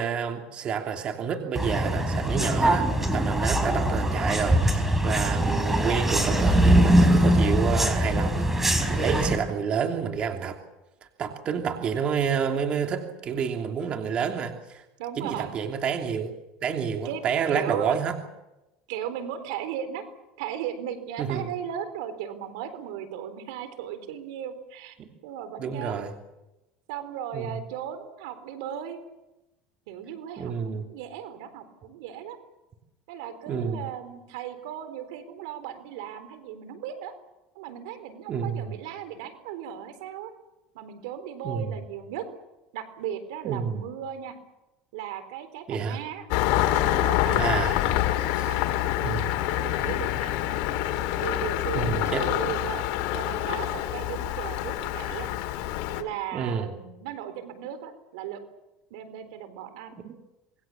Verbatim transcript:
Sạc là sạc con nít bây giờ là sạc nhỏ nhỏ, tầm năm nát đã bắt là chạy rồi và quen được tập có chịu hài lòng lấy cái xe đạp người lớn mình ra mình tập tập tính tập vậy nó mới mới, mới thích kiểu đi mình muốn làm người lớn mà. Đúng chính vì tập vậy mới té nhiều té nhiều quá, té lát đầu gối hết, kiểu mình muốn thể hiện á, thể hiện mình đã thấy lớn rồi, kiểu mà mới có mười tuổi mười hai tuổi chứ nhiều. Nhưng mà đúng nhớ. Rồi xong rồi ừ. trốn học đi bơi, kiểu như thấy học ừ. cũng dễ rồi đó, học cũng dễ lắm. Cái là cứ ừ. thầy cô nhiều khi cũng lo bận đi làm hay gì mình không biết nữa, nhưng mà mình thấy mình không ừ. bao giờ bị la bị đánh bao giờ hay sao á, mà mình trốn đi bơi ừ. là nhiều nhất. Đặc biệt đó là ừ. mưa nha, là cái trái cà na yeah. là ừ. nó nổi trên mặt nước á, là lực đem lên cho đồng bọn ăn.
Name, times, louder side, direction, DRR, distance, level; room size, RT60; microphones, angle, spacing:
voice 1, 0.0-10.6 11.2-14.8 15.2-16.3 16.6-18.1 21.2-21.5 25.0-25.1 25.6-26.1 27.3-27.5 30.4-30.9 33.5-33.8 38.3-38.7 41.4-41.7 43.4-43.8 45.7-46.0 47.4-47.8 48.3-48.5 49.0-49.3 51.7-52.3 56.3-56.7 60.0-60.1, right 6 dB, 40° right, 4 dB, 2.9 m, -29 dB
sound 1, 1.6-9.4, right 1 dB, 10° right, 4.7 m, -22 dB
voice 2, 15.0-15.5 17.0-18.0 18.9-20.0 20.4-25.0 25.2-26.0 26.9-29.0 29.9-32.4 33.1-37.1 37.6-40.3 40.7-42.3 42.7-44.4 44.9-46.3 46.8-47.7 48.4-48.6 49.6-50.4 51.2-52.9 53.1-55.3 56.0-58.4 58.9-60.0, right 9 dB, 85° right, 11 dB, 4.0 m, -36 dB
Engine starting, 46.3-56.0, left 13 dB, 70° left, 2.7 m, -26 dB
26.5 x 21.0 x 7.3 m, 0.97 s
supercardioid pair, 115°, 3 cm